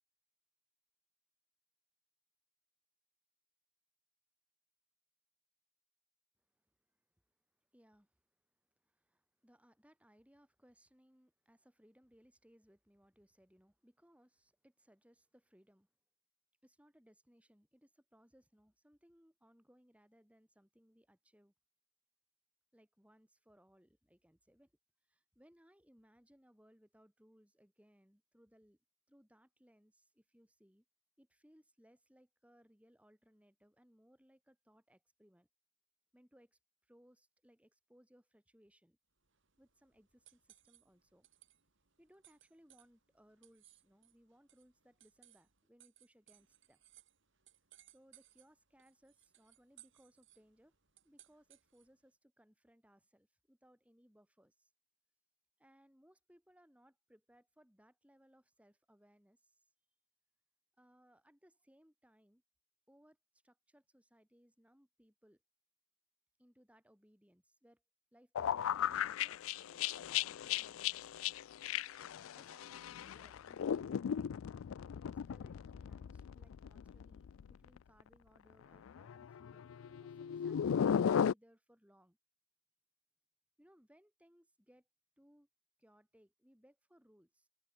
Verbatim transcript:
Yeah, the uh, that idea of questioning as a freedom really stays with me. What you said, you know, because it suggests the freedom. It's not a destination; it is a process, you know, something ongoing rather than something we achieve like once for all. I can say when when I imagine a world without rules again through the l- through that lens, if you see, it feels less like a real alternative and more like a thought experiment meant to expose like expose your fluctuation with some existing system also. We don't actually want uh, rules, no, we want rules that listen back when we push against them. So the chaos scares us not only because of danger, because it forces us to confront ourselves without any buffers. And most people are not prepared for that level of self awareness. Uh, at the same time, over structured societies numb people into that obedience where life becomes predictable and predictable is easier to specialize in like mastery between carving order or ignoring fear, so we sacrifice either for long. You know, when things get too chaotic we beg for rules,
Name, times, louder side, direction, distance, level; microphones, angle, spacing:
voice 1, 6.5-7.0 7.3-7.4 7.7-8.3 8.8-15.9 16.6-21.5 22.7-24.7 25.0-28.8 29.1-30.8 31.2-35.5 36.1-39.0 39.6-41.3 42.0-46.8 47.9-50.7 51.0-54.7 55.6-59.6 60.8-62.4 62.9-63.2 63.4-65.4 66.4-67.8 68.1-71.4 72.3-74.3 74.7-82.2 83.6-84.9 85.2-85.5 85.8-87.5, equal, 5° right, 5.6 m, -68 dB
sound 1, 39.2-52.0, right 14 dB, 60° right, 3.0 m, -67 dB
sound 2, 68.4-77.5 77.8-78.0 78.9-81.3, left 8 dB, 70° left, 0.3 m, -36 dB
head